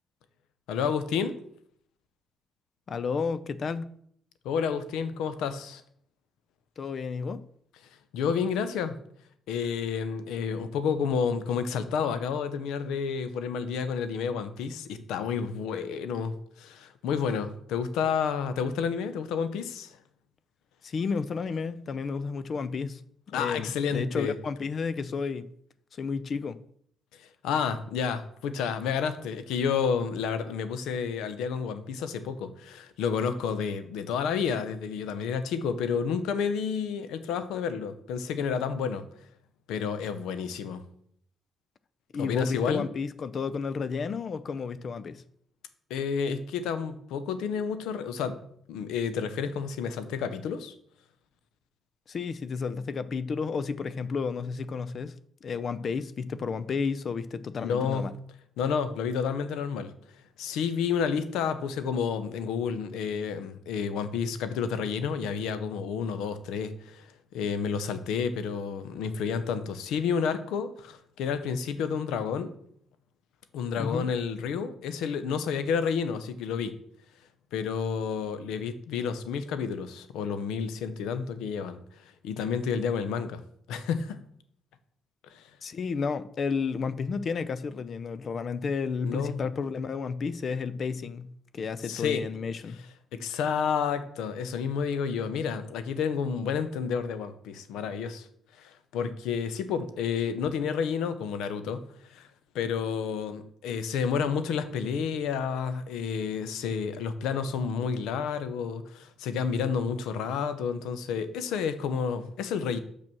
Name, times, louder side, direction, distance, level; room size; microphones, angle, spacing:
voice 1, 0.7-1.4 4.4-5.8 8.1-9.0 9.5-20.0 23.3-24.3 27.1-39.1 39.7-40.9 42.1-42.9 45.9-48.4 48.7-50.7 57.6-58.1 58.6-59.9 60.4-72.5 73.5-76.7 77.5-83.4 83.7-84.2 85.3-85.5 89.0-89.4 91.8-92.2 93.1-98.3 98.5-102.3 102.5-112.8, left 6 dB, 90° left, 0.8 m, -30 dB
voice 2, 2.9-3.9 6.8-7.4 20.8-23.0 23.3-25.5 25.9-26.6 42.1-45.2 52.1-55.1 55.4-58.2 73.8-74.1 85.6-92.8, left 5 dB, 50° left, 0.5 m, -32 dB
6.1 x 6.0 x 6.1 m
cardioid pair, 90°, 0 cm